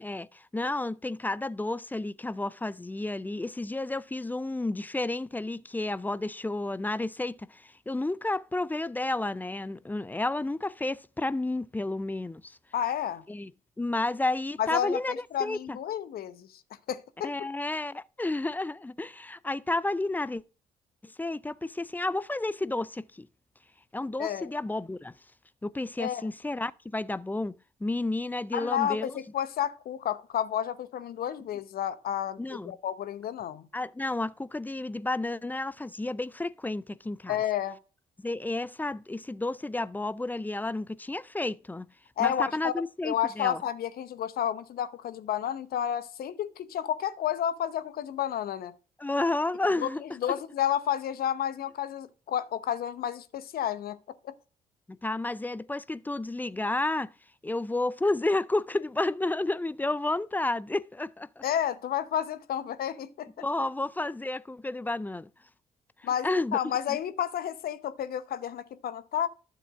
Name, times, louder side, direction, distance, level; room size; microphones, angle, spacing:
voice 1, 0.0-12.6 13.3-13.5 13.8-15.8 17.2-20.4 21.0-23.3 23.9-25.1 25.6-27.5 27.8-29.2 32.4-32.7 33.7-37.4 38.2-41.9 42.2-43.6 49.0-50.0 54.9-57.1 57.4-61.4 63.4-65.3 66.2-66.6 66.9-67.0, left 2 dB, 10° left, 0.4 m, -31 dB
voice 2, 12.7-13.2 14.6-16.5 16.9-17.3 24.2-24.5 26.0-26.2 28.5-33.7 37.3-37.8 42.2-42.7 43.0-48.7 49.8-54.0 54.2-54.3 61.4-63.3 66.0-69.3, left 10 dB, 55° left, 0.8 m, -31 dB
12.5 x 6.7 x 2.4 m
hypercardioid pair, 45°, 19 cm